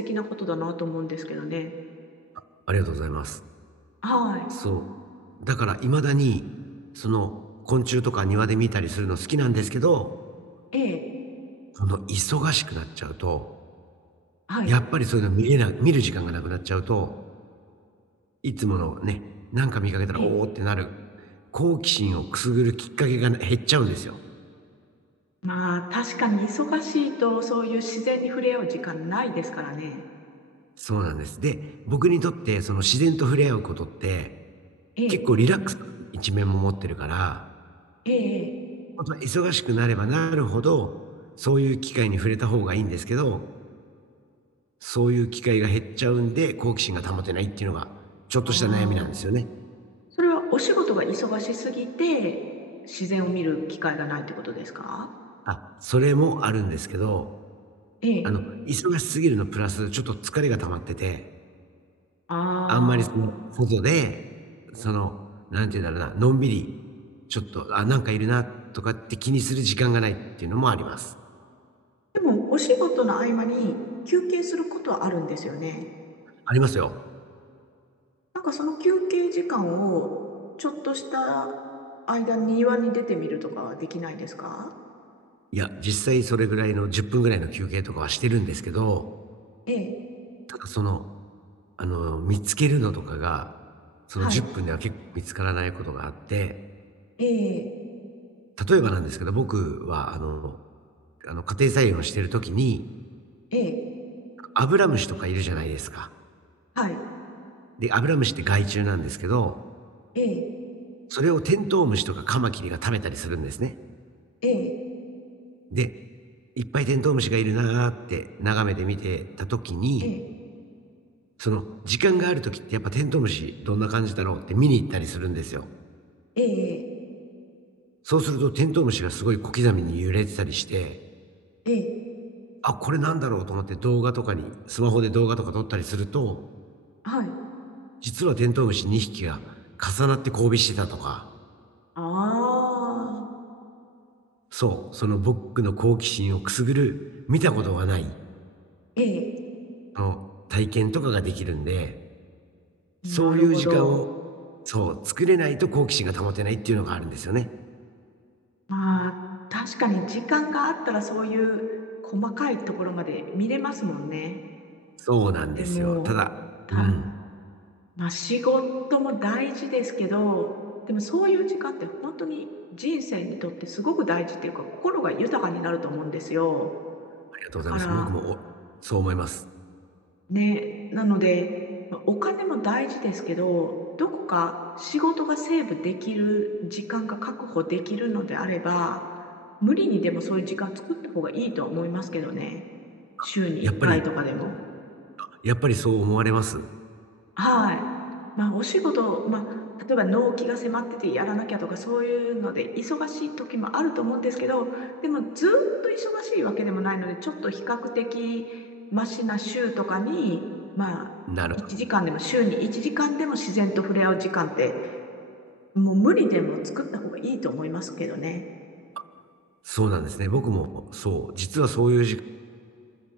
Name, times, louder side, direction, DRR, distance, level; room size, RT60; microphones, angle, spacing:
voice 1, 0.0-1.7 4.0-4.5 10.7-11.0 14.5-14.7 20.1-20.3 25.4-30.0 35.0-35.2 38.0-38.5 48.5-49.1 50.2-52.4 52.9-55.1 58.0-58.3 62.3-63.0 72.1-73.8 74.1-75.8 78.3-80.1 80.6-81.5 82.1-84.7 89.7-89.9 94.2-94.4 97.2-97.7 103.5-103.8 106.8-107.0 110.1-110.4 114.4-114.7 120.0-120.2 126.4-126.8 131.6-131.9 137.0-137.3 142.0-143.2 149.0-149.3 153.0-153.9 158.7-159.1 159.5-161.6 162.0-164.4 165.6-166.1 166.7-166.9 168.0-170.5 170.9-172.5 172.8-176.7 177.7-178.1 180.3-181.5 181.9-189.0 189.6-190.7 191.1-192.6 193.2-194.5 197.4-197.8 198.4-199.6 199.9-208.6 208.9-210.5 210.7-211.1 211.7-214.7 215.7-218.4, left 1 dB, 90° left, 7 dB, 1.6 m, -25 dB
voice 2, 2.7-3.4 4.6-4.8 5.4-6.4 7.0-7.3 7.6-10.1 11.8-13.4 14.6-17.1 18.4-19.2 19.5-20.9 21.5-24.2 30.8-31.6 31.8-34.3 35.1-35.7 36.1-37.4 39.0-40.9 41.4-43.4 44.8-47.9 48.3-49.4 55.5-55.6 55.8-57.2 58.2-58.4 58.7-61.2 62.7-64.2 64.7-65.1 65.5-66.7 67.3-68.4 68.7-68.9 69.2-71.1 76.5-76.9 85.5-89.0 90.5-91.0 91.8-93.5 94.1-96.5 98.6-100.6 101.2-102.8 104.6-106.1 107.8-109.5 111.1-113.7 115.7-115.9 116.6-120.1 121.4-125.7 128.1-130.9 132.6-136.4 138.0-139.4 139.8-141.2 144.5-146.9 147.3-148.1 149.9-150.2 150.5-151.9 153.0-154.1 154.7-157.5 165.0-166.3 166.7-167.1 177.4-178.4 178.8-179.4 193.2-193.3 193.6-194.0 195.2-196.7 211.3-211.6 219.7-222.2, right 4 dB, 80° right, 15 dB, 0.6 m, -24 dB
27.0 x 23.5 x 7.5 m, 2.5 s
head